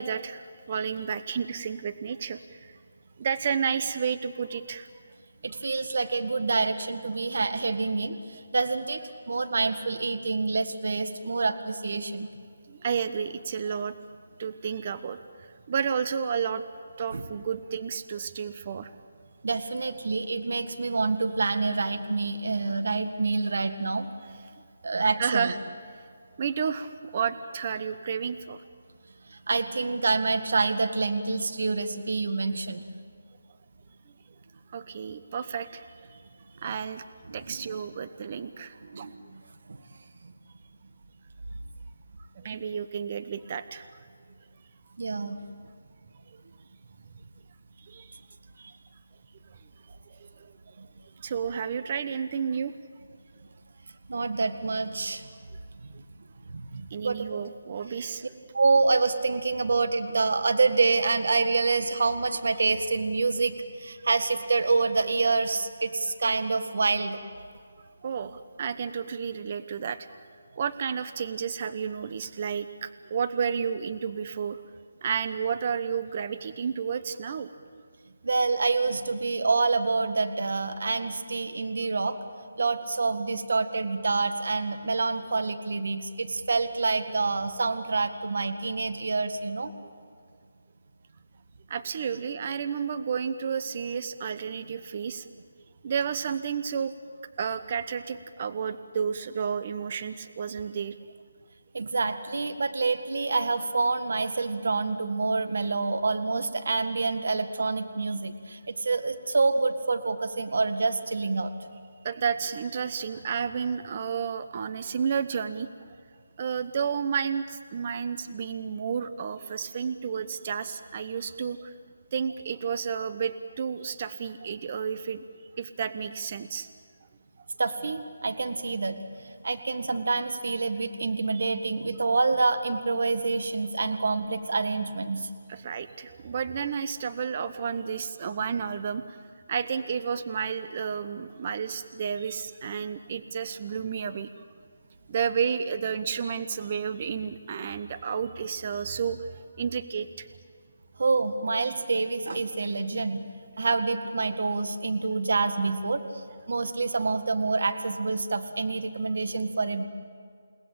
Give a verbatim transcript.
that falling back into sync with nature. That's a nice way to put it. It feels like a good direction to be ha- heading in, doesn't it? More mindful eating, less waste, more appreciation. I agree, it's a lot to think about, but also a lot of good things to strive for. Definitely, it makes me want to plan a right, me- uh, right meal right now. Uh, actually, Me too. What are you craving for? I think I might try that lentil stew recipe you mentioned. Okay, perfect. I'll text you with the link. Maybe you can get with that. Yeah. So, have you tried anything new? Not that much. Any What about new hobbies? you know, I was thinking about it the other day and I realized how much my taste in music has shifted over the years. It's kind of wild. Oh, I can totally relate to that. What kind of changes have you noticed? Like, what were you into before? And what are you gravitating towards now? Well, I used to be all about that uh, angsty indie rock, lots of distorted guitars and melancholic lyrics. It's felt like the soundtrack to my teenage years, you know. Absolutely. I remember going through a serious alternative phase. There was something so uh, cathartic about those raw emotions, wasn't there? Exactly, but lately I have found myself drawn to more mellow, almost ambient electronic music. It's, uh, it's so good for focusing or just chilling out. Uh, that's interesting. I've been uh, on a similar journey, uh, though mine's, mine's been more of a swing towards jazz. I used to think it was a bit too stuffy, it, uh, if it if that makes sense. Stuffy, I can see that. I can sometimes feel a bit intimidating with all the improvisations and complex arrangements. Right. But then I stumbled upon this uh, one album. I think it was Miles, um, Miles Davis, and it just blew me away. The way the instruments waved in and out is uh, so intricate. Oh, Miles Davis is a legend. I have dipped my toes into jazz before, mostly some of the more accessible stuff. Any recommendation for a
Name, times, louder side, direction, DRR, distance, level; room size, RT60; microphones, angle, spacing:
voice 1, 0.0-2.7 3.2-4.9 12.7-13.9 14.4-16.6 17.0-18.9 25.2-25.6 26.4-28.6 34.7-36.2 36.6-37.0 37.3-39.1 42.3-43.8 47.8-48.2 49.9-50.5 51.2-52.7 56.9-58.3 68.0-70.1 70.5-74.6 75.0-77.5 91.7-95.3 95.8-96.9 97.4-100.9 112.0-115.9 116.4-121.7 122.1-125.2 125.6-126.7 131.3-131.4 135.5-139.2 139.5-144.3 145.1-150.3, right 7 dB, 40° right, 11 dB, 1.0 m, -31 dB
voice 2, 5.4-12.3 17.1-17.2 19.4-24.1 24.8-25.6 29.3-32.8 36.7-36.8 37.2-37.8 38.8-39.4 39.7-39.8 40.2-40.3 45.0-45.4 48.6-48.7 50.8-50.9 54.1-55.2 56.5-57.4 57.9-58.1 58.5-67.2 78.2-82.2 82.6-89.7 101.7-111.5 127.6-129.0 129.4-135.3 151.0-153.2 153.6-159.8, right 3 dB, 65° right, 8 dB, 1.8 m, -27 dB
29.5 x 18.5 x 8.8 m, 2.1 s
figure-of-eight pair, 160°, 0 cm